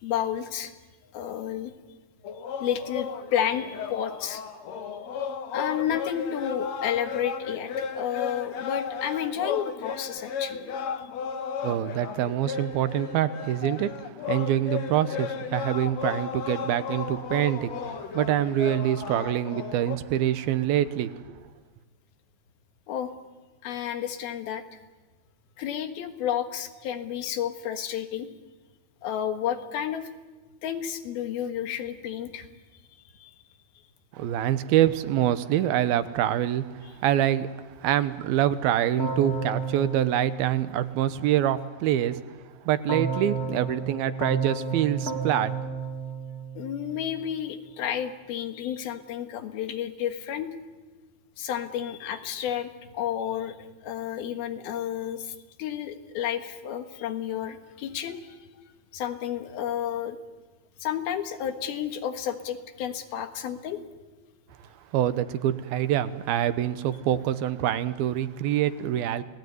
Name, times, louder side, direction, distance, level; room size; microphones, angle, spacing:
voice 1, 0.0-0.7 1.1-1.7 2.6-4.4 5.5-10.7 11.0-11.1 22.9-23.1 23.6-24.6 25.6-28.3 29.0-30.1 30.6-32.5 33.1-33.3 46.6-50.6 51.4-53.6 53.8-58.5 58.9-60.2 60.8-63.8, left 10 dB, 80° left, 3.4 m, -31 dB
sound 1, 2.2-20.0, left 6 dB, 60° left, 2.1 m, -34 dB
voice 2, 11.6-21.4 34.1-37.5 37.8-42.2 42.6-45.5 64.9-69.2, right 11 dB, 85° right, 2.9 m, -25 dB
Keyboard (musical), 39.0-41.3 42.9-47.2, right 4 dB, 35° left, 4.0 m, -32 dB
29.5 x 19.0 x 9.4 m
omnidirectional pair, 4.3 m